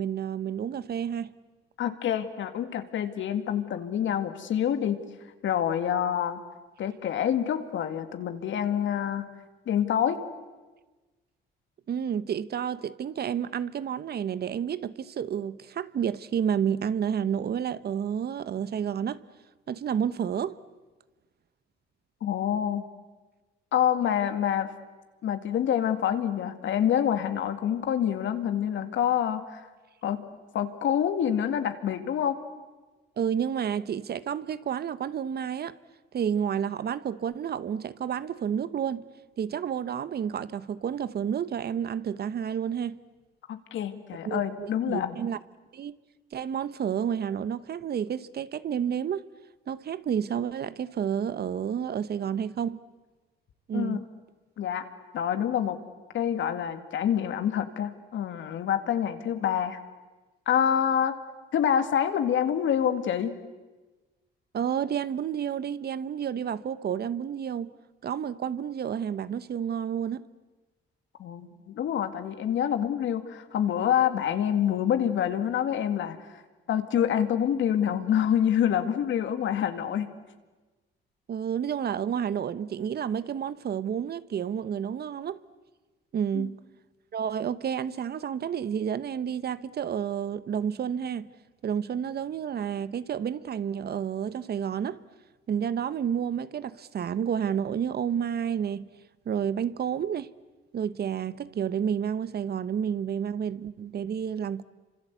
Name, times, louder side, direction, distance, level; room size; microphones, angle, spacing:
voice 1, 0.0-1.3 11.9-19.2 19.7-20.6 33.2-35.7 36.1-39.1 39.4-43.0 44.2-45.4 45.7-46.0 46.3-49.2 49.7-52.8 53.7-54.0 64.5-67.7 68.0-70.2 81.3-85.4 86.1-86.6 87.1-91.3 91.6-95.0 95.5-98.9 99.3-100.3 100.7-104.6, right 8 dB, 55° right, 1.0 m, -30 dB
voice 2, 1.8-5.0 5.4-6.4 6.8-9.3 9.7-10.2 22.2-22.9 23.7-24.7 25.2-29.6 30.0-30.3 30.5-32.4 43.5-45.2 53.7-54.0 54.6-54.9 55.1-55.8 56.1-59.8 60.5-61.1 61.5-63.3 71.2-76.4 76.7-80.1 86.3-86.5, left 9 dB, 70° left, 2.2 m, -27 dB
28.0 x 25.5 x 8.3 m
cardioid pair, 90°, 20 cm